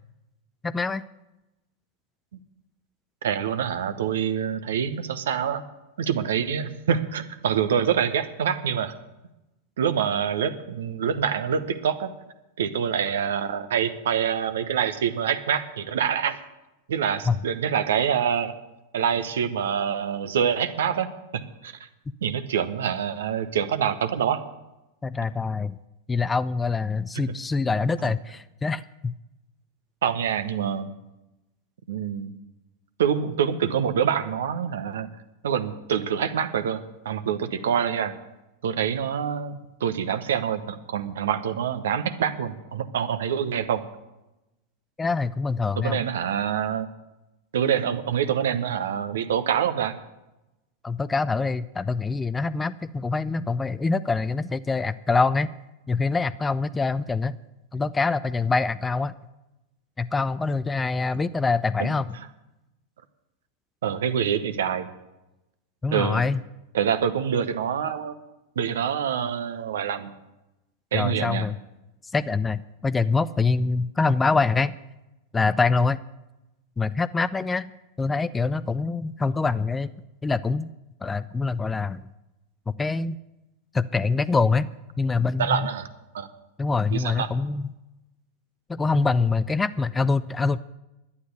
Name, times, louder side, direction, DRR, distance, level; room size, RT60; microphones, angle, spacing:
voice 1, 0.6-1.1 17.3-17.4 25.0-25.8 26.1-29.1 45.0-46.0 50.8-55.5 55.9-57.4 57.7-59.1 60.0-62.1 65.8-66.4 70.9-71.6 72.0-74.8 75.3-76.0 76.8-77.7 78.0-79.9 80.2-80.7 81.0-82.0 82.7-83.2 83.7-84.7 85.0-85.7 86.6-87.7 88.7-90.6, left 4 dB, 10° left, 17 dB, 0.4 m, -25 dB
voice 2, 3.2-5.6 6.0-8.9 9.8-12.1 12.6-16.4 16.9-18.5 18.9-21.9 22.2-24.5 28.0-28.1 30.0-30.9 31.9-32.3 33.0-35.1 35.4-38.1 38.6-43.8 45.8-46.9 47.5-50.0 61.8-61.9 63.8-64.9 65.9-66.2 66.7-68.1 68.6-70.1 70.9-71.5 85.4-85.9 86.1-86.3 86.9-87.3, right 8 dB, 60° right, 12 dB, 1.0 m, -26 dB
11.5 x 9.7 x 8.1 m, 0.98 s
figure-of-eight pair, 90°, 0 cm